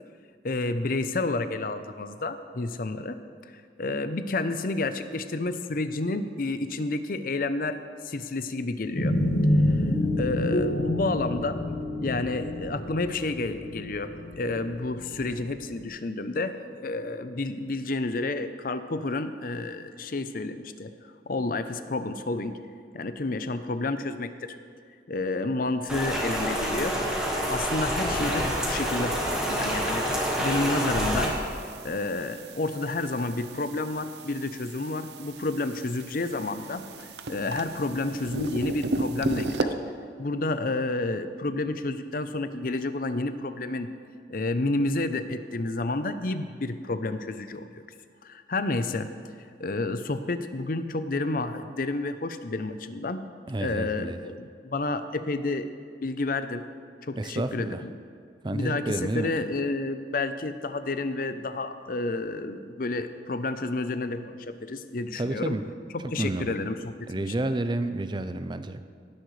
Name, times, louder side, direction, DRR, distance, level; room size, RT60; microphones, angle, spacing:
voice 1, 0.4-3.2 3.8-7.8 8.0-9.1 9.7-9.8 10.2-11.6 12.0-14.1 14.4-20.9 21.3-22.5 22.9-24.6 25.1-26.9 27.5-30.0 30.4-31.3 31.8-36.8 37.3-39.8 40.2-43.9 44.3-47.8 48.2-49.1 49.6-53.2 53.6-55.6 56.0-56.6 57.0-57.9 58.5-65.6 66.1-67.3, left 2 dB, 50° left, 10 dB, 0.6 m, -30 dB
sound 1, 8.9-15.5, left 1 dB, 85° left, 1.9 m, -28 dB
Rain, 25.9-31.3, equal, 5° right, 2.1 m, -27 dB
sound 2, 28.2-39.6, right 2 dB, 70° right, 0.7 m, -36 dB
voice 2, 53.5-54.2 57.2-57.8 58.4-59.3 65.2-65.6 66.2-66.6 67.1-68.8, right 2 dB, 25° right, 10 dB, 0.5 m, -30 dB
18.0 x 10.0 x 3.3 m, 2.3 s
head